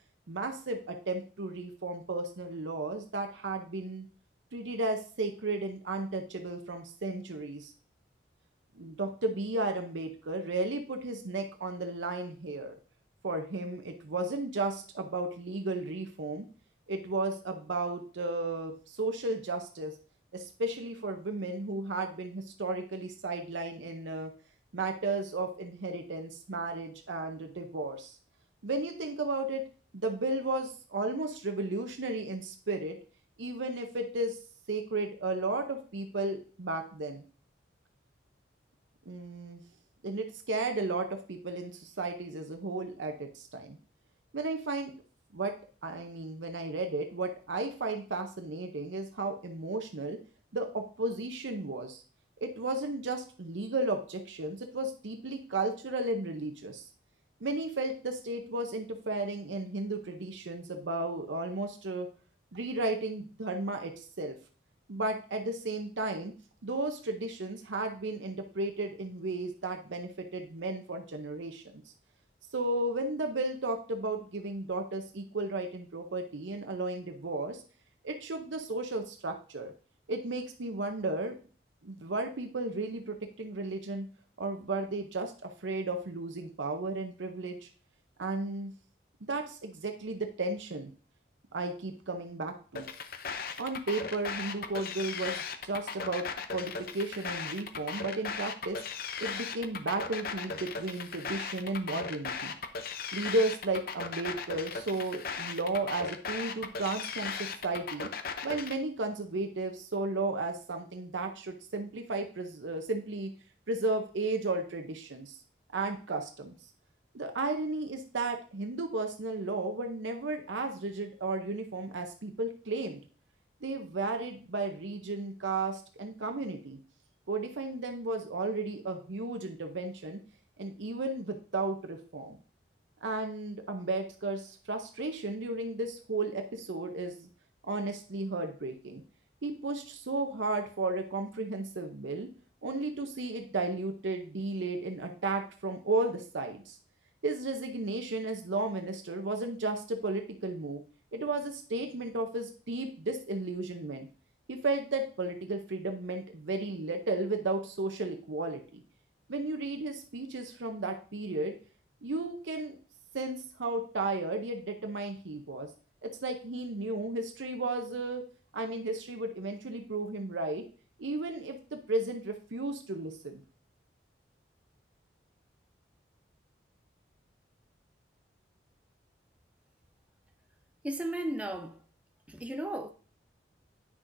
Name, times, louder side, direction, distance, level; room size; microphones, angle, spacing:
voice 1, 0.3-4.1 4.5-7.7 8.8-12.8 13.2-16.5 16.9-20.0 20.3-24.3 24.7-28.2 28.6-29.6 29.9-33.0 33.4-34.4 34.7-37.2 39.1-39.6 40.0-43.8 44.3-44.9 45.3-45.5 45.8-50.2 50.5-52.0 52.4-56.9 57.4-62.1 62.5-64.4 64.9-66.3 66.6-71.8 72.5-77.6 78.0-79.7 80.1-81.4 81.8-84.1 84.4-87.7 88.2-88.7 89.2-90.9 91.5-92.9 93.6-98.8 99.2-102.5 103.1-108.1 108.4-113.3 113.7-115.4 115.7-116.5 117.1-123.0 123.6-126.8 127.3-130.2 130.6-132.4 133.0-137.3 137.6-139.0 139.4-142.3 142.6-146.8 147.2-150.8 151.1-154.1 154.5-158.8 159.3-161.5 162.0-162.8 163.1-165.7 166.0-168.2 168.5-170.6 171.0-173.4, right 2 dB, 85° right, 0.7 m, -34 dB
sound 1, 92.8-108.8, left 5 dB, 50° left, 0.6 m, -37 dB
voice 2, 180.8-181.8 182.3-182.9, right 1 dB, 5° right, 0.5 m, -35 dB
9.5 x 6.1 x 2.6 m
head